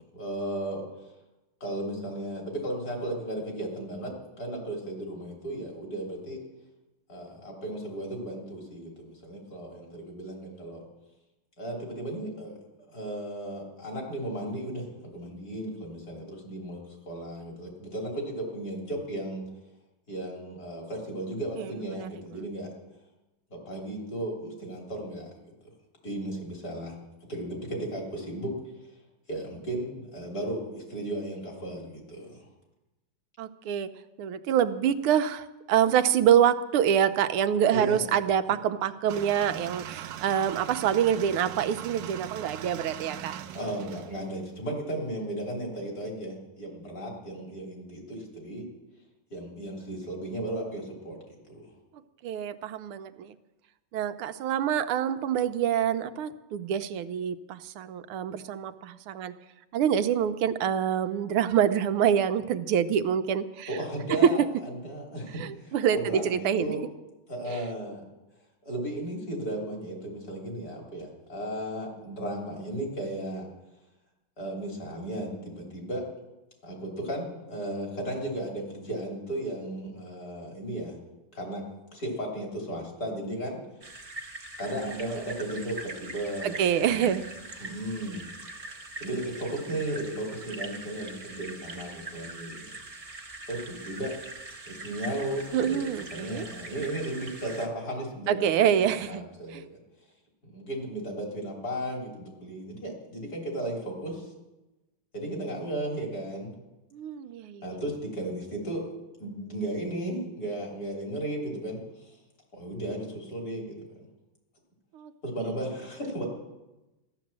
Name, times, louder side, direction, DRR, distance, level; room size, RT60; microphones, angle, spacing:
voice 1, 0.1-0.8 1.6-6.4 7.1-10.8 11.6-12.6 12.9-19.4 20.1-22.7 23.5-25.3 26.0-27.0 27.3-28.6 29.3-32.5 37.7-38.1 43.5-48.7 49.3-51.7 63.7-66.8 67.3-68.0 68.6-73.5 74.4-76.0 76.6-81.0 81.3-81.6 81.9-83.6 84.6-87.3 87.6-88.2 88.5-88.7 89.0-92.7 93.5-94.1 94.7-99.7 100.4-104.3 105.1-106.5 107.6-108.9 109.2-112.2 112.5-113.8 115.2-116.2, right 1 dB, 45° left, -1 dB, 3.9 m, -35 dB
voice 2, 33.4-33.9 34.2-43.3 52.2-53.3 53.9-59.3 59.7-63.7 64.2-64.3 65.4-66.6 67.5-67.6 86.4-87.2 95.5-96.5 98.3-99.2 99.5-99.6 106.9-107.7 114.9-115.1, right 9 dB, 90° right, 11 dB, 1.6 m, -26 dB
sound 1, 39.1-44.8, right 11 dB, 70° right, 1.2 m, -41 dB
sound 2, 83.8-97.7, right 2 dB, 25° right, 0.8 m, -42 dB
14.5 x 11.0 x 7.4 m, 1.0 s
omnidirectional pair, 2.3 m